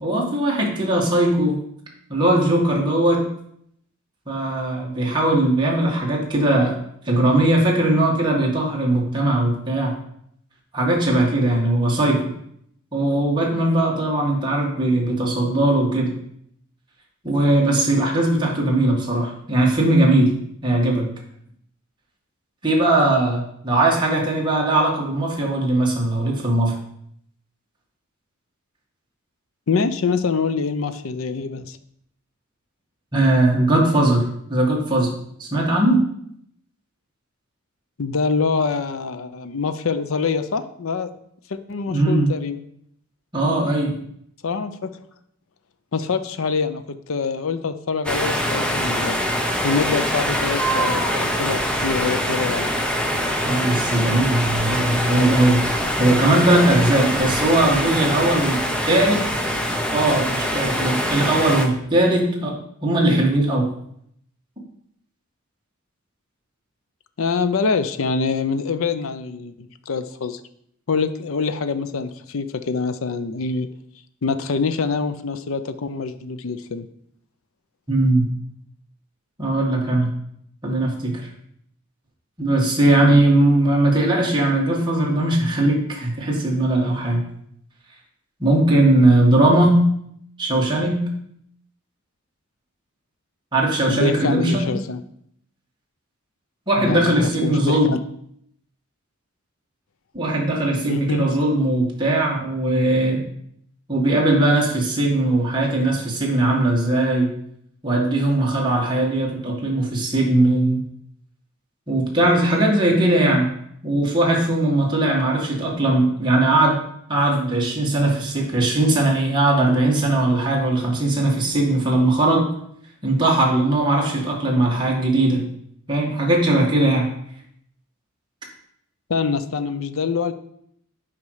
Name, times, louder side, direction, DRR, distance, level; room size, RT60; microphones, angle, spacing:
voice 1, 0.0-1.6 2.1-3.2 4.3-6.8 7.1-9.9 10.7-12.2 12.9-16.1 17.2-20.3 20.6-21.1 22.6-26.7 33.1-34.2 34.5-35.1 35.4-36.0 41.9-42.3 43.3-44.0 53.4-55.6 56.0-59.2 59.9-63.7 77.9-78.3 79.4-80.1 80.6-81.3 82.4-87.2 88.4-89.8 90.4-91.0 93.5-94.7 96.7-97.9 100.1-103.2 103.9-107.3 107.8-110.8 111.9-113.5 113.8-116.8 117.1-122.5 123.0-125.4 125.9-127.1, right 1 dB, 20° right, -3 dB, 1.8 m, -19 dB
voice 2, 29.7-31.8 38.0-41.1 41.5-42.6 44.4-44.9 45.9-52.7 67.2-70.4 70.9-73.7 74.2-76.9 93.9-95.0 96.8-98.0 100.9-101.3 129.1-130.3, left 4 dB, 70° left, 11 dB, 0.5 m, -25 dB
sound 1, 48.0-61.6, equal, 5° left, 0.8 m, -23 dB
8.5 x 5.2 x 4.8 m, 0.70 s
head